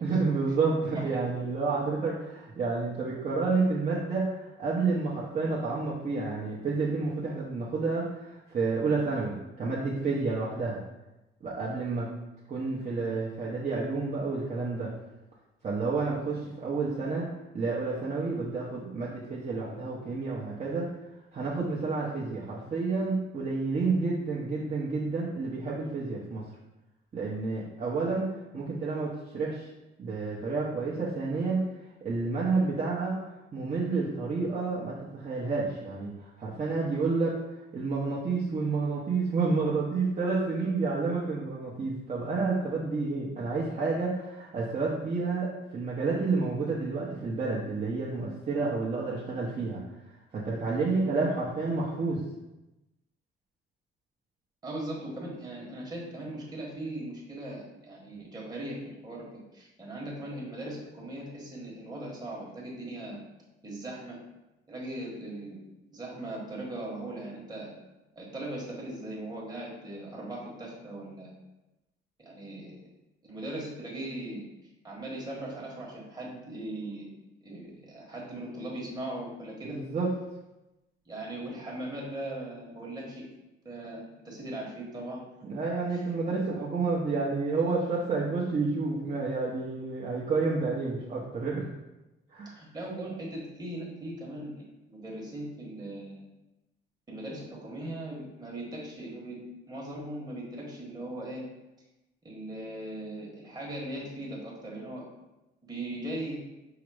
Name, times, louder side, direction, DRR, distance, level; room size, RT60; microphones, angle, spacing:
voice 1, 0.0-10.8 11.4-12.1 12.5-14.9 15.6-17.3 17.5-20.9 21.3-26.4 27.1-29.7 30.0-31.6 32.0-33.2 33.5-36.1 36.4-37.4 37.7-49.8 50.3-52.2 79.6-80.1 85.4-91.7 92.3-92.5, right 4 dB, 35° right, -6 dB, 0.8 m, -30 dB
voice 2, 54.6-59.3 59.5-63.2 63.6-64.2 64.7-65.6 65.9-67.7 68.1-71.3 72.2-72.8 73.2-74.4 74.8-77.1 77.4-79.8 81.1-83.2 83.6-85.5 85.9-86.0 92.5-96.2 97.1-101.4 102.2-105.1 105.6-106.4, right 1 dB, 20° right, -4 dB, 1.2 m, -39 dB
4.8 x 2.0 x 4.7 m, 0.99 s
cardioid pair, 90°, 20 cm